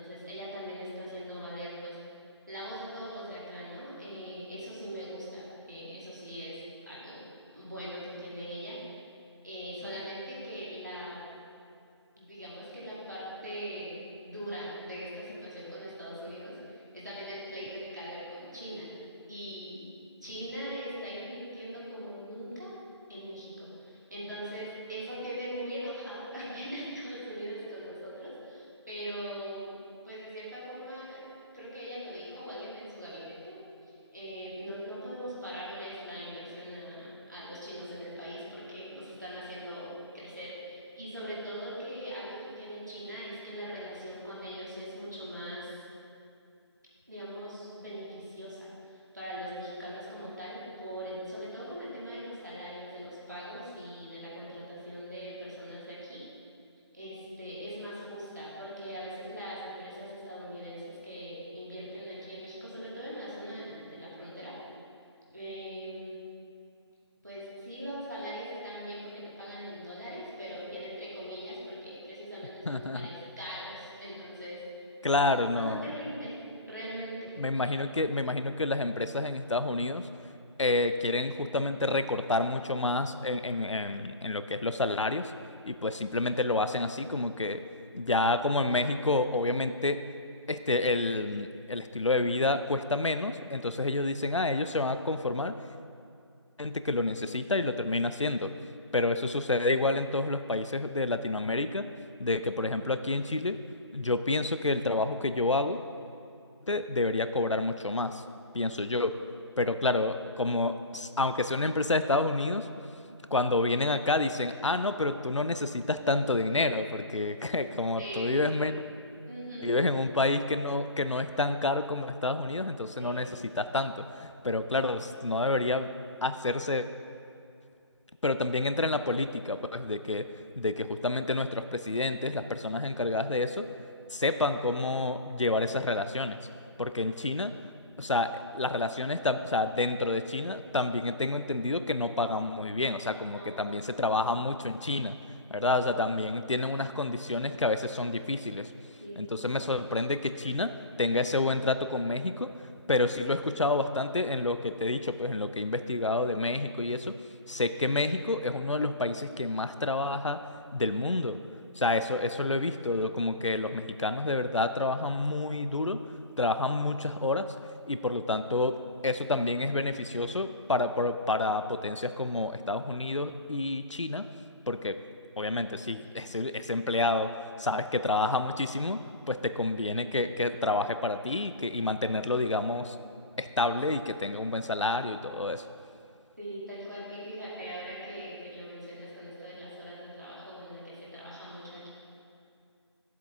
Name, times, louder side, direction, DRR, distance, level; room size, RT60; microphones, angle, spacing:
voice 1, 0.0-2.0 2.5-7.2 7.5-8.8 9.4-11.2 12.2-14.0 14.2-18.9 19.3-19.8 20.2-22.7 23.1-29.7 30.0-31.2 31.5-33.6 33.9-45.8 47.1-56.2 56.9-64.5 65.3-66.2 67.2-74.8 75.3-77.3 77.7-77.8 118.0-118.9 119.3-119.8 122.9-123.2 143.3-143.6 149.0-149.3 186.4-191.9, equal, 40° right, -8 dB, 2.3 m, -41 dB
voice 2, 72.7-73.1 75.0-75.9 77.4-80.1 80.6-85.3 85.6-87.6 87.9-90.0 90.5-95.6 96.6-98.5 98.9-101.8 102.2-103.6 103.9-105.8 106.7-108.2 108.5-109.1 109.6-112.7 113.3-118.8 119.6-123.3 123.6-125.9 126.2-126.9 128.2-130.3 130.6-133.7 134.1-136.4 136.8-137.5 138.0-145.2 145.5-148.7 149.2-157.1 157.5-160.4 160.7-161.4 161.8-166.0 166.4-167.5 167.9-174.3 174.7-175.0 175.4-177.3 177.6-183.0 183.4-185.7, left 2 dB, 85° left, 11 dB, 0.5 m, -29 dB
10.5 x 7.5 x 3.5 m, 2.5 s
figure-of-eight pair, 175°, 15 cm